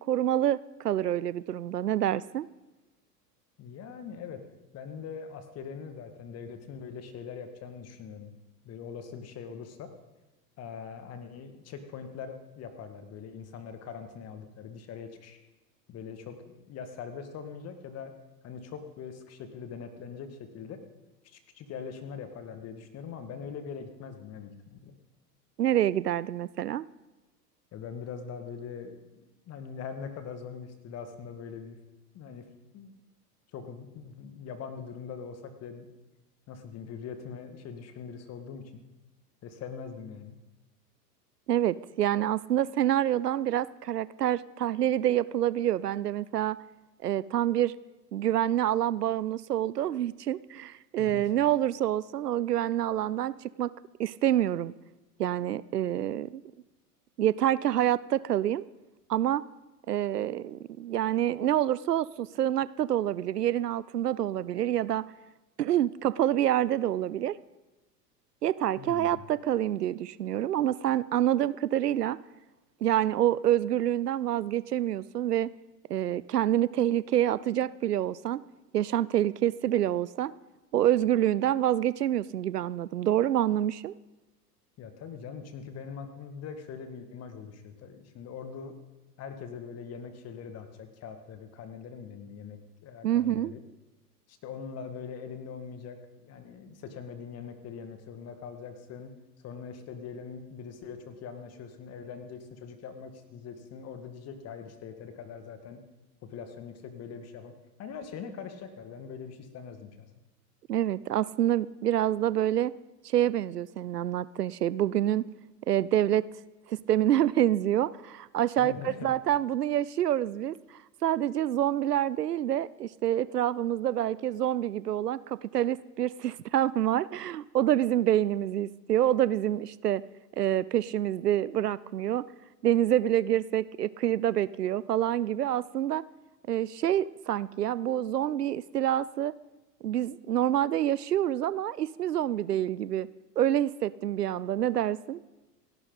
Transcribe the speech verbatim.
korumalı kalır öyle bir durumda. Ne dersin? Yani evet, ben de askeriyenin zaten devletin böyle şeyler yapacağını düşünüyorum. Böyle olası bir şey olursa eee, hani checkpointler yaparlar, böyle insanları karantinaya aldıkları, dışarıya çıkış böyle çok ya serbest olmayacak ya da hani çok böyle sıkı şekilde denetlenecek şekilde küçük küçük yerleşimler yaparlar diye düşünüyorum ama ben öyle bir yere gitmezdim ya büyük ihtimalle. Nereye giderdin mesela? Ya ben biraz daha böyle hani her ne kadar zombi istilasında böyle bir hani çok yaban bir durumda da olsak ve nasıl diyeyim hürriyetime şey düşkün birisi olduğum için ve sevmezdim yani. Evet, yani aslında senaryodan biraz karakter tahlili de yapılabiliyor. Ben de mesela e, tam bir güvenli alan bağımlısı olduğum için e, ne olursa olsun o güvenli alandan çıkmak istemiyorum. Yani e, yeter ki hayatta kalayım ama e, yani ne olursa olsun sığınakta da olabilir, yerin altında da olabilir ya da kapalı bir yerde de olabilir. Yeter ki hayatta kalayım diye düşünüyorum ama sen anladığım kadarıyla yani o özgürlüğünden vazgeçemiyorsun ve e, kendini tehlikeye atacak bile olsan, yaşam tehlikesi bile olsa o özgürlüğünden vazgeçemiyorsun gibi anladım. Doğru mu anlamışım? Ya tabii canım, çünkü benim aklımda direkt şöyle bir imaj oluşuyor tabii. Şimdi orada herkese böyle yemek şeyleri dağıtacak, kağıtları, karneleri mi deniyor, yemek e, Hı hı. karneleri. İşte onunla böyle elinde olmayacak, yani seçemediğin yemekleri yemek zorunda kalacaksın. Sonra işte diyelim birisiyle çok iyi anlaşıyorsun, evleneceksin, çocuk yapmak isteyeceksin. Orada diyecek ki hayır işte yeteri kadar zaten popülasyon yüksek, böyle bir şey yapalım. Hani her şeyine karışacaklar. Ben böyle bir şey istemezdim şahsen. Evet, aslında biraz da böyle şeye benziyor senin anlattığın şey. Bugünün e, devlet sistemine benziyor. Aşağı yukarı zaten bunu yaşıyoruz biz. Sadece zombiler değil de işte etrafımızda belki zombi gibi olan kapitalist bir sistem var. O da bizim beynimizi istiyor. O da bizim işte e, peşimizde bırakmıyor. Denize bile girsek e, kıyıda bekliyor falan gibi. Aslında e, şey sanki ya bu zombi istilası biz normalde yaşıyoruz ama ismi zombi değil gibi. Öyle hissettim bir anda. Ne dersin?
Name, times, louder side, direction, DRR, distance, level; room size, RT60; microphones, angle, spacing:
voice 1, 0.1-0.6 0.8-2.5 25.6-26.9 41.5-46.6 47.0-47.7 48.1-53.7 54.0-54.7 55.2-56.4 57.2-58.6 59.1-59.4 59.9-65.1 65.6-67.3 68.4-72.2 72.8-75.5 75.9-78.4 78.7-80.3 80.7-83.9 93.0-93.5 110.7-112.7 113.0-115.2 115.7-116.3 116.7-120.6 121.0-130.0 130.4-132.2 132.6-136.0 136.5-139.3 139.8-143.1 143.4-145.2, right 12 dB, 75° right, 19 dB, 0.6 m, -27 dB
voice 2, 3.6-4.4 4.7-8.3 8.6-9.9 10.6-15.4 15.9-18.1 18.4-20.8 21.2-24.9 27.7-29.2 29.5-31.8 32.1-32.4 32.7-32.9 33.5-35.9 36.5-38.8 39.4-40.4 51.0-51.3 68.8-69.2 84.8-88.7 89.2-93.6 94.3-96.0 96.3-99.1 99.4-105.8 106.2-107.5 107.8-110.1 118.6-119.1, left 6 dB, 30° left, 9 dB, 1.9 m, -42 dB
28.0 x 11.5 x 4.0 m, 1.1 s
figure-of-eight pair, 85°, 48 cm